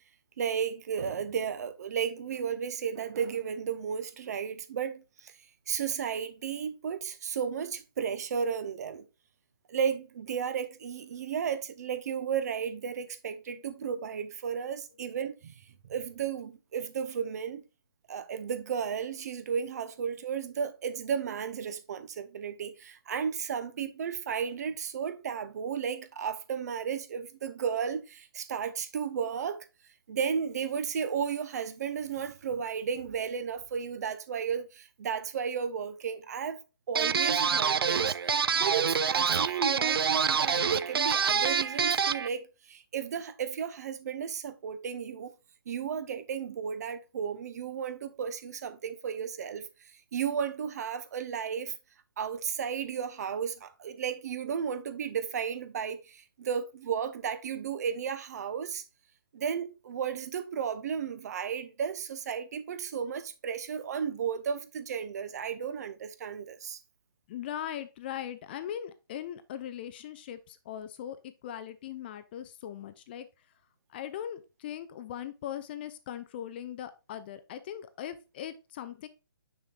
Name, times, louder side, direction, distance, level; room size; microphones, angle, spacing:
voice 1, 0.4-5.3 5.7-9.1 9.7-17.6 18.1-29.7 30.1-36.6 36.9-45.3 45.7-51.8 52.2-58.8 59.3-66.8, right 7 dB, 45° right, 0.8 m, -34 dB
sound 1, 37.0-42.3, right 6 dB, 80° right, 0.4 m, -26 dB
voice 2, 67.3-73.5 73.9-79.1, left 10 dB, 25° left, 0.5 m, -40 dB
6.5 x 6.2 x 2.3 m
hypercardioid pair, 150°, 12 cm